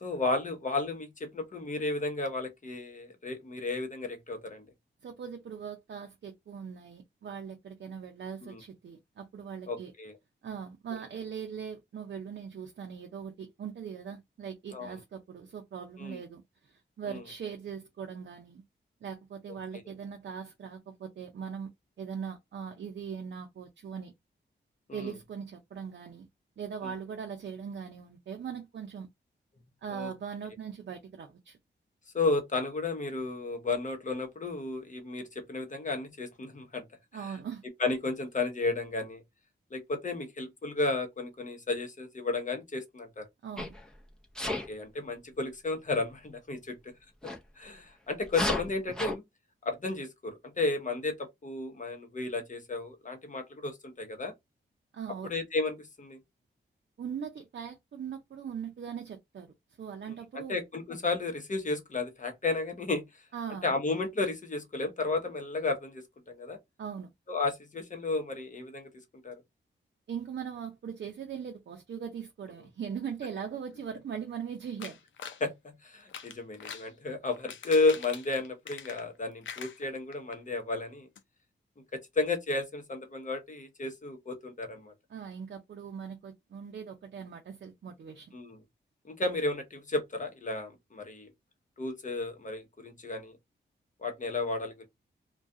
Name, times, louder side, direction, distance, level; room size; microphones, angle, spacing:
voice 1, 0.0-4.6 8.4-8.6 9.7-10.2 14.7-14.9 16.0-16.2 17.1-17.2 24.9-25.1 26.8-26.9 29.9-30.1 32.1-36.8 37.2-37.4 37.8-39.2 39.7-43.3 44.4-46.9 47.2-49.2 49.6-54.3 55.2-56.2 60.1-63.1 63.6-66.6 67.3-68.9 69.2-69.3 75.4-81.1 81.9-84.9 88.3-88.6 89.1-91.3 91.8-93.4 94.0-94.9, left 3 dB, 40° left, 0.8 m, -33 dB
voice 2, 5.0-9.9 10.4-18.6 19.0-21.7 22.0-24.1 24.9-26.3 26.6-29.1 29.8-31.6 37.1-37.6 43.4-43.7 54.9-55.3 57.0-59.5 59.8-60.6 63.3-63.7 66.8-67.1 70.1-75.0 85.1-88.3, right 7 dB, 65° right, 0.6 m, -40 dB
Sneeze, 43.6-43.8 44.4-44.7 47.2-47.4 48.2-49.1, left 1 dB, 5° left, 0.7 m, -32 dB
sound 1, 74.8-75.4 76.0-76.9 77.3-79.2 79.4-80.4 80.7-80.8 81.2-81.3, left 7 dB, 80° left, 0.5 m, -44 dB
2.3 x 2.2 x 2.6 m
cardioid pair, 60°, 20 cm